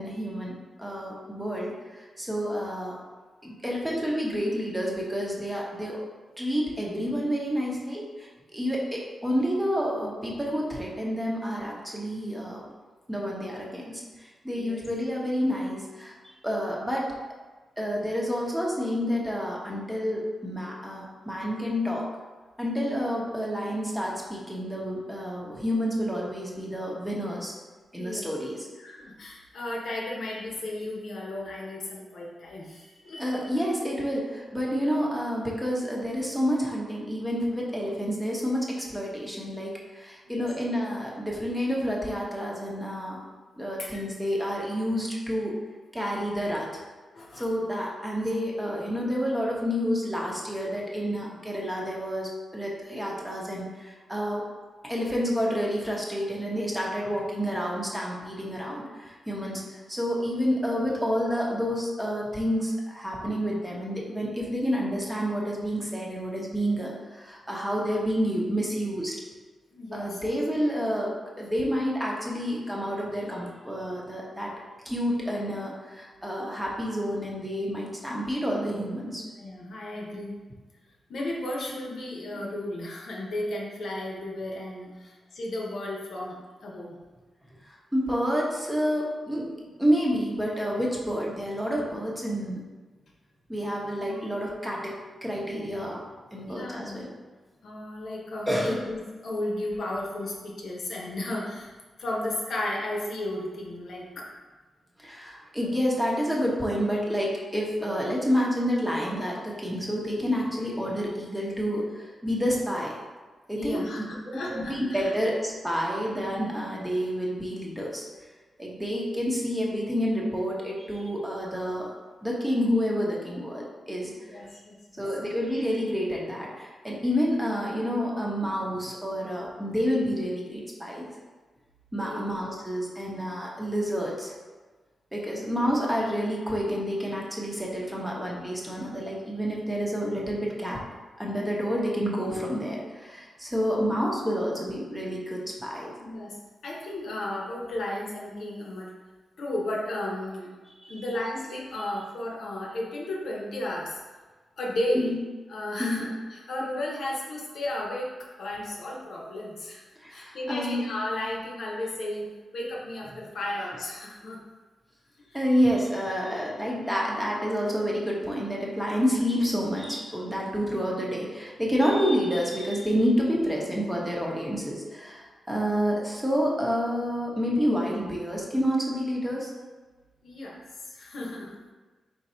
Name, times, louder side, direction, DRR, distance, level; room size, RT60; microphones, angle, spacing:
voice 1, 0.0-3.0 3.4-6.0 6.4-12.6 13.1-16.2 16.4-17.1 17.8-22.0 22.6-27.5 27.9-28.7 32.8-32.9 33.2-43.2 43.6-45.6 45.9-46.7 47.3-54.4 54.8-69.2 69.9-74.5 74.8-79.2 87.6-89.5 89.8-92.6 93.5-95.0 95.2-96.0 96.3-97.1 98.5-98.8 105.0-112.9 113.5-113.8 114.3-118.0 118.6-121.9 122.2-124.4 125.0-131.1 131.9-134.3 135.1-140.8 141.2-145.9 150.8-151.0 154.9-155.2 155.8-156.0 160.0-160.8 165.3-179.5, equal, 5° right, -3 dB, 0.8 m, -29 dB
voice 2, 27.9-28.3 28.7-33.5 40.2-40.5 43.8-44.0 47.1-47.5 69.7-70.2 79.4-80.4 81.1-87.0 94.0-94.3 96.5-97.1 97.6-101.7 102.0-104.3 113.6-115.2 124.3-125.0 131.9-132.2 146.0-146.4 146.6-148.9 149.4-150.5 150.9-154.0 154.6-155.1 155.5-159.8 160.1-164.4 165.2-165.4 170.4-170.5 175.6-175.7 180.2-181.6, left 1 dB, 70° left, -2 dB, 0.8 m, -34 dB
3.8 x 2.7 x 4.3 m, 1.3 s
cardioid pair, 100°, 0 cm